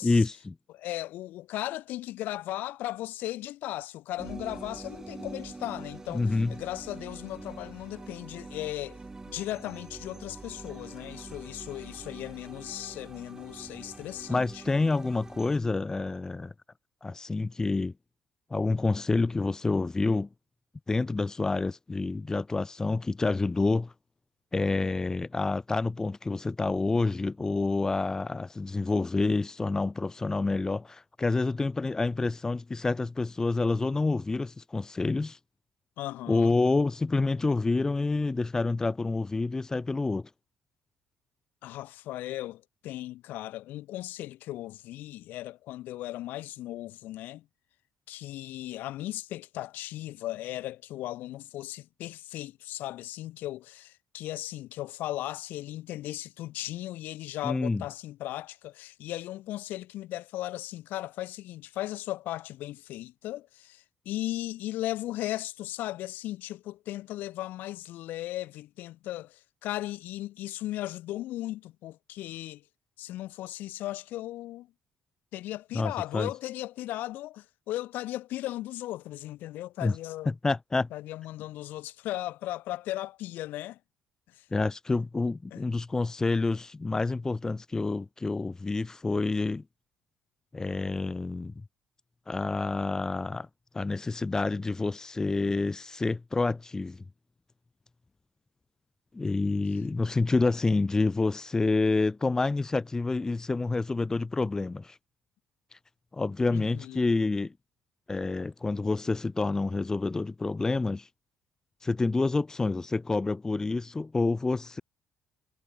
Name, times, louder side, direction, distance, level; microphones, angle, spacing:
voice 1, 0.0-0.6 6.1-6.5 14.3-16.5 17.0-17.9 18.5-20.3 20.9-23.9 24.5-35.4 36.3-40.3 57.4-57.8 75.7-76.3 79.8-79.9 80.4-80.9 84.5-89.6 90.5-91.5 92.3-93.5 93.7-97.0 99.1-105.0 106.1-107.5 108.1-111.1 111.8-114.8, left 3 dB, 20° left, 2.4 m, -28 dB
voice 2, 0.7-9.0 9.3-14.6 36.0-36.5 41.6-47.4 48.1-72.6 73.0-74.7 75.3-80.3 80.9-83.8 84.4-84.5 85.5-85.6 106.5-107.1, left 15 dB, 75° left, 4.2 m, -37 dB
sound 1, 4.2-15.6, right 3 dB, 20° right, 4.6 m, -44 dB
cardioid pair, 100°, 3 cm